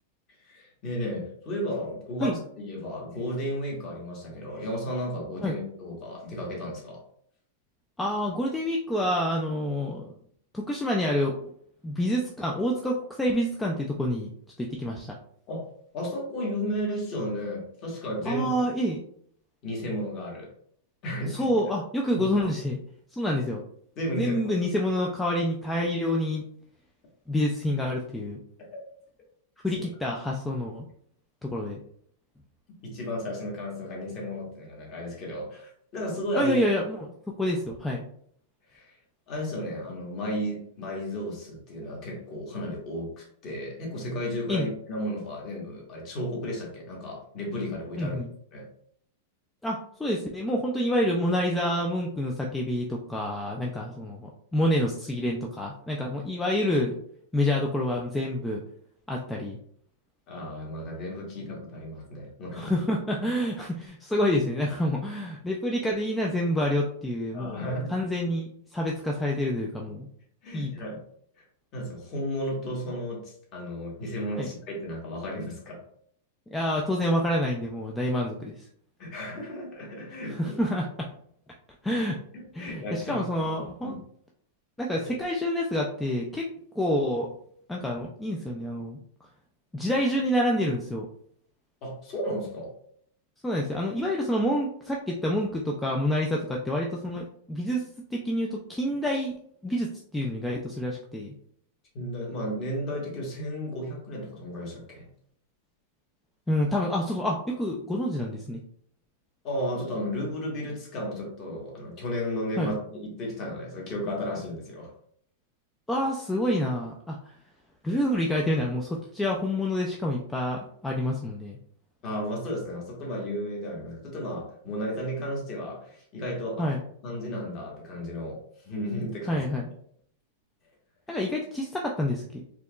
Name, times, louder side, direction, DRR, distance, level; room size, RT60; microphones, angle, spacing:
voice 1, 0.4-7.0 15.5-15.6 15.9-18.5 19.6-20.5 21.0-21.5 22.1-22.3 24.0-24.6 32.8-36.6 38.7-39.0 39.3-48.2 48.5-48.7 60.3-62.7 67.3-68.0 70.4-71.0 71.4-71.5 71.7-75.8 79.0-80.6 82.3-83.3 83.8-84.0 85.1-85.2 91.8-92.7 101.9-105.1 109.4-114.9 122.0-126.7 127.0-129.4, equal, 35° left, -2 dB, 1.3 m, -33 dB
voice 2, 8.0-10.1 10.5-11.5 11.8-14.3 14.6-15.2 18.3-19.0 21.3-22.8 23.1-23.6 24.1-26.4 27.3-28.4 29.6-30.9 31.4-31.8 36.3-38.0 44.5-44.7 48.0-48.3 49.6-56.9 57.3-58.6 59.1-59.6 62.5-67.6 67.9-70.1 70.5-70.7 74.4-74.5 76.5-78.6 80.3-81.1 81.8-82.2 82.5-84.0 84.8-86.5 86.8-87.3 87.7-89.0 89.7-91.1 93.4-99.4 99.6-101.3 106.5-108.6 112.6-112.7 115.9-117.3 117.8-121.6 126.6-126.8 129.3-129.7 131.1-132.4, left 1 dB, 5° left, -1 dB, 0.3 m, -28 dB
4.4 x 2.9 x 2.3 m, 0.65 s
supercardioid pair, 160°, 0 cm